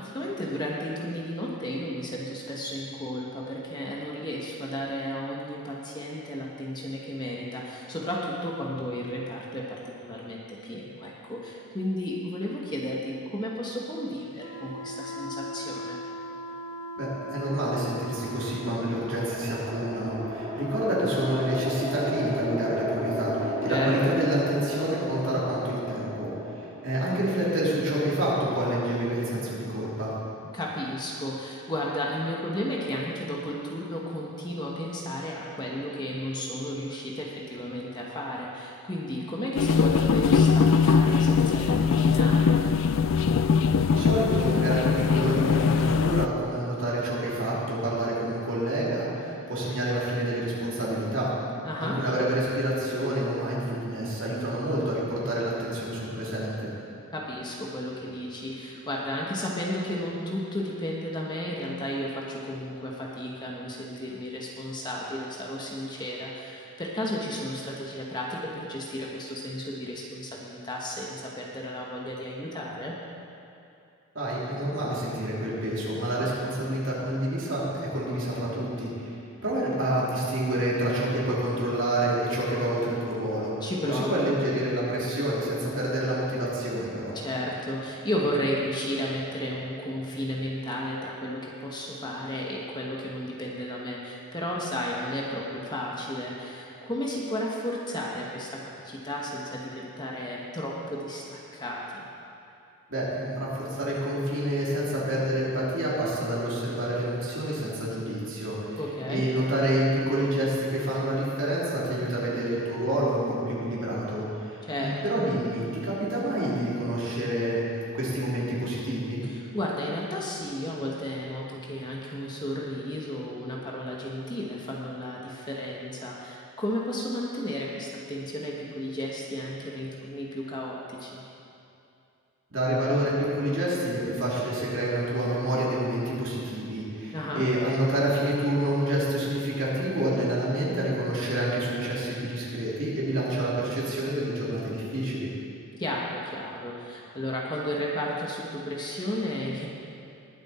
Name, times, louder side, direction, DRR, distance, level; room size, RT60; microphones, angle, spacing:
voice 1, 0.0-16.0 23.7-24.1 30.5-42.6 51.6-52.0 57.1-72.9 83.6-84.2 87.1-102.1 108.7-109.3 114.6-115.0 119.2-131.2 137.1-137.4 145.8-149.7, left 1 dB, 20° left, -3 dB, 1.2 m, -33 dB
sound 1, 14.4-18.6, equal, 85° left, 2.7 m, -38 dB
voice 2, 17.0-26.3 26.8-30.1 43.9-51.3 51.8-56.7 74.1-79.1 79.4-83.5 83.9-87.1 102.9-108.8 109.1-117.7 117.9-119.2 132.5-145.3, right 1 dB, 60° right, -6 dB, 3.1 m, -28 dB
sound 2, 18.1-28.3, equal, 25° right, 2.6 m, -34 dB
Fariseos far away, 39.6-46.3, left 5 dB, 60° left, 0.3 m, -21 dB
20.0 x 7.6 x 4.3 m, 2.6 s
head